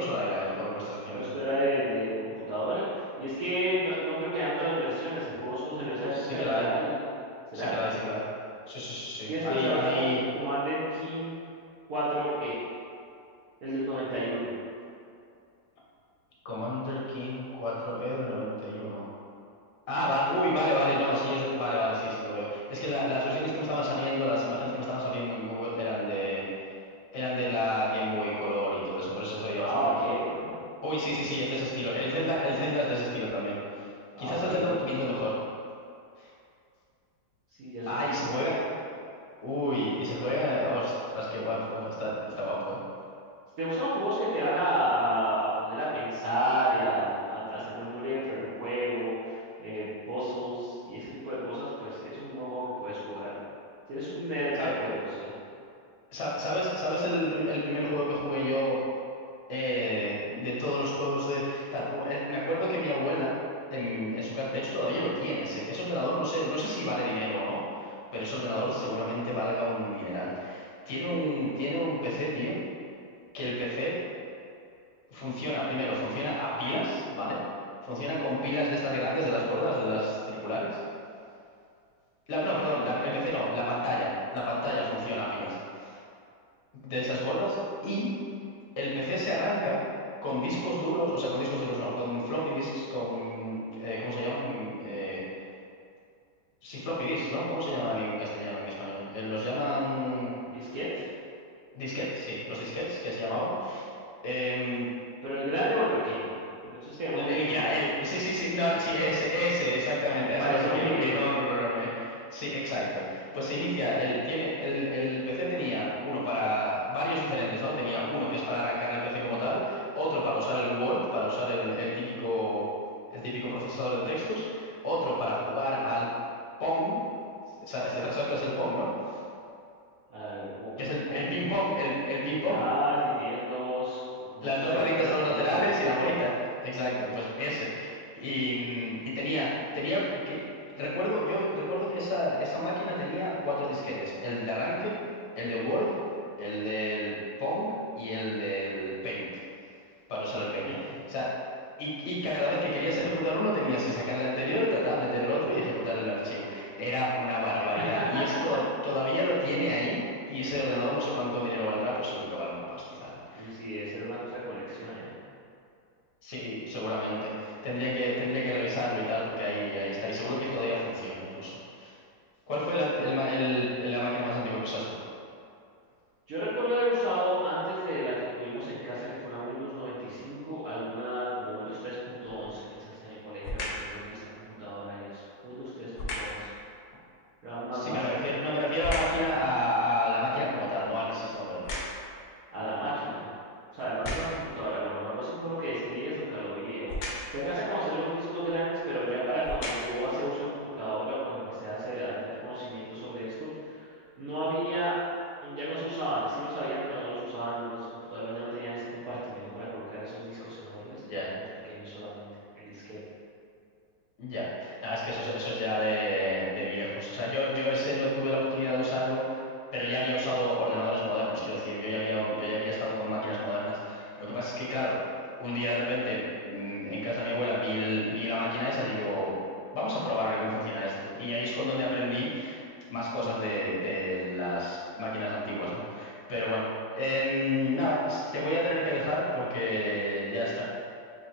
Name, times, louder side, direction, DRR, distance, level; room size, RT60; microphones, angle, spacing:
voice 1, 0.0-1.3 6.1-6.7 7.5-8.2 8.7-10.2 16.4-19.0 19.9-26.4 27.1-30.0 30.8-33.9 34.2-35.4 36.2-36.3 37.9-38.6 39.4-42.8 54.6-54.7 56.1-58.8 59.5-63.3 63.7-72.5 73.3-74.0 75.1-77.4 77.8-80.8 82.3-86.0 86.8-87.6 87.8-88.1 88.8-89.8 90.2-95.2 96.6-100.3 101.7-103.9 104.2-104.9 107.1-122.7 123.1-126.1 126.6-127.0 127.7-129.2 130.8-132.6 134.4-136.3 136.6-140.4 140.7-144.9 145.3-146.0 146.4-147.1 147.4-149.3 150.1-151.3 151.8-163.5 166.2-171.9 172.5-174.9 187.7-191.8 211.0-211.3 214.2-219.4 219.7-225.0 225.4-229.4 229.7-232.6 232.9-236.7 236.9-240.6, left 1 dB, 50° left, -6 dB, 0.9 m, -30 dB
voice 2, 1.1-7.0 7.5-7.8 9.3-10.1 10.3-11.3 11.9-12.6 13.6-14.5 29.6-30.6 31.1-31.2 34.2-34.7 37.6-38.5 43.6-53.3 53.9-55.3 100.5-101.1 105.2-106.3 106.6-107.8 110.4-111.2 130.1-131.3 132.5-134.8 135.4-135.7 150.7-150.8 163.3-165.1 176.3-186.5 187.4-188.0 192.5-193.3 193.7-203.8 204.2-205.0 205.4-212.2 212.5-213.0, equal, 60° right, -11 dB, 1.1 m, -32 dB
sound 1, 182.3-182.7 183.4-183.9 185.9-186.4 187.9-189.3 189.8-192.3 192.9-193.0 193.8-194.5 196.8-197.4 198.5-198.6 199.3-200.1 200.7-200.8, left 1 dB, 65° left, 1.0 m, -36 dB
4.6 x 3.0 x 2.8 m, 2.4 s
omnidirectional pair, 2.0 m